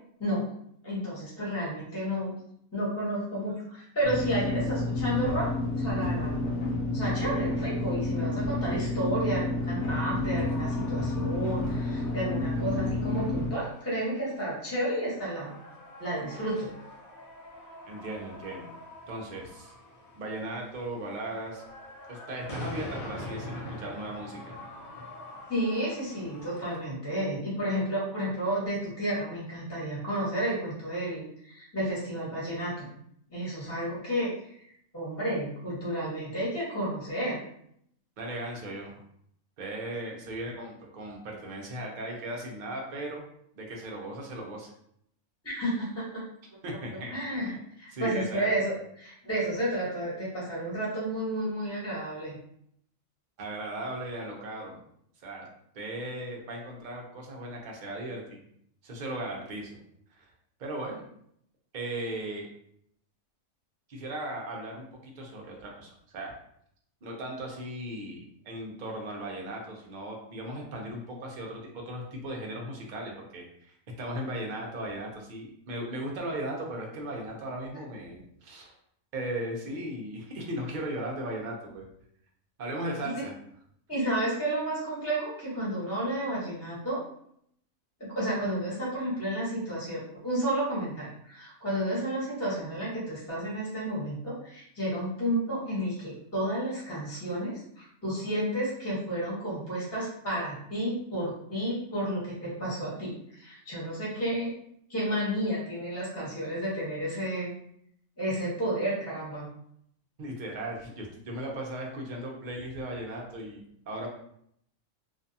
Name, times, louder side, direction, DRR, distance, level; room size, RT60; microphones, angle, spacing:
voice 1, 0.8-2.3 2.7-6.3 6.9-15.6 16.0-16.7 25.5-32.9 33.3-34.6 34.9-37.4 45.4-46.0 47.1-47.5 47.8-52.4 83.9-87.0 88.1-104.5 104.9-107.5 108.2-109.5, right 1 dB, 15° left, -7 dB, 0.9 m, -31 dB
sound 1, 4.0-13.6, left 2 dB, 80° left, 1.0 m, -30 dB
sound 2, 10.2-26.8, left 1 dB, 55° left, 0.7 m, -45 dB
voice 2, 17.9-18.7 19.1-19.7 20.1-21.6 22.1-24.6 38.2-38.9 39.6-43.3 43.5-44.7 46.6-47.2 47.9-48.6 53.4-54.8 55.2-55.5 55.7-58.4 58.8-59.8 60.1-60.3 60.6-61.0 61.7-62.5 63.9-66.3 67.0-78.7 79.1-81.9 82.6-83.3 110.2-114.1, right 1 dB, 55° right, 0 dB, 0.5 m, -37 dB
2.6 x 2.2 x 2.6 m, 0.70 s
omnidirectional pair, 1.4 m